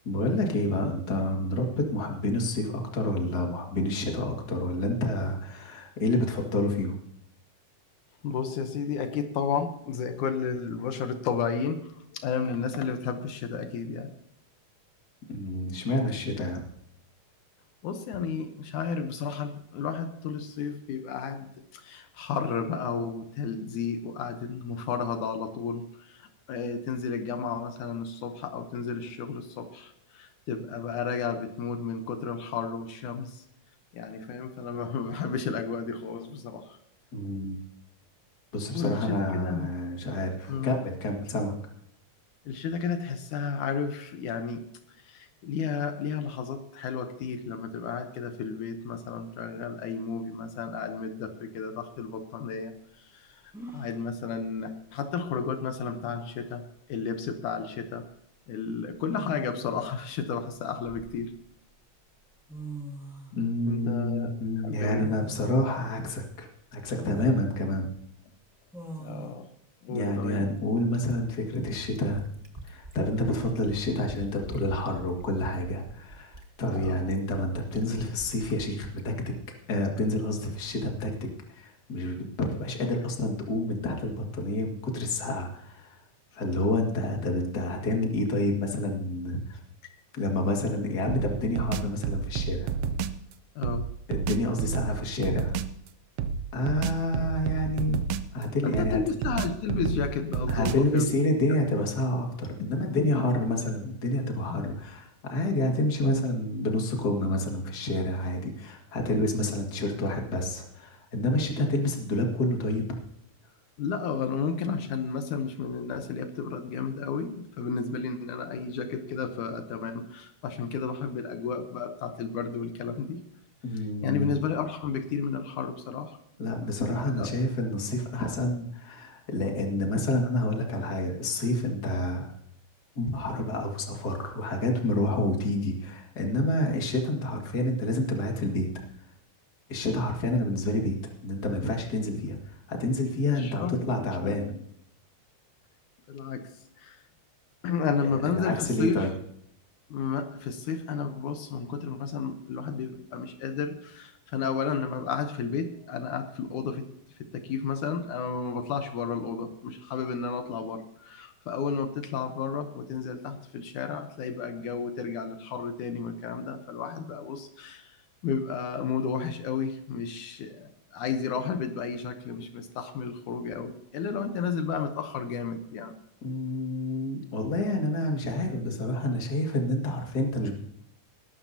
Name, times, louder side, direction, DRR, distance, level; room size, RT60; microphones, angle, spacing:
voice 1, 0.0-7.0 15.3-16.6 37.1-37.6 38.5-41.6 63.3-66.5 66.7-67.9 69.9-72.2 72.6-79.1 79.7-86.0 86.3-89.6 90.1-92.7 94.1-95.5 96.5-98.0 98.3-99.0 100.5-112.9 123.6-124.3 126.4-132.3 133.0-138.7 139.7-141.0 141.2-144.6 148.2-149.1 176.2-180.6, left 1 dB, 35° left, 2 dB, 2.2 m, -28 dB
voice 2, 8.2-14.1 17.8-33.4 33.9-36.8 38.7-39.7 40.5-40.7 42.5-44.6 45.0-56.6 56.9-58.1 58.5-61.3 63.7-64.3 64.6-65.1 69.0-69.5 69.8-70.5 76.8-77.0 93.6-93.9 98.6-101.1 102.9-103.3 104.5-104.7 113.8-123.2 123.7-126.2 127.0-127.4 143.2-143.8 144.2-144.4 146.1-147.0 147.6-149.1 149.9-156.9 157.2-168.0 168.2-175.9, left 6 dB, 80° left, 7 dB, 2.4 m, -32 dB
sound 1, 53.5-54.0 55.5-55.6 56.0-56.5 57.8-58.0 59.1-59.9 60.5-61.5 62.2-62.3 62.5-63.4 65.0-65.6 66.1-66.2 66.9-67.4 68.7-69.3, right 1 dB, ahead, 1.6 m, -42 dB
Fill (with liquid), 70.9-79.0 80.4-80.5, right 1 dB, 30° right, 0.8 m, -44 dB
sound 2, 91.1-93.2 93.6-95.8 96.2-98.4 98.7-101.0, right 6 dB, 80° right, 1.4 m, -30 dB
20.5 x 11.5 x 2.8 m, 0.73 s
omnidirectional pair, 3.6 m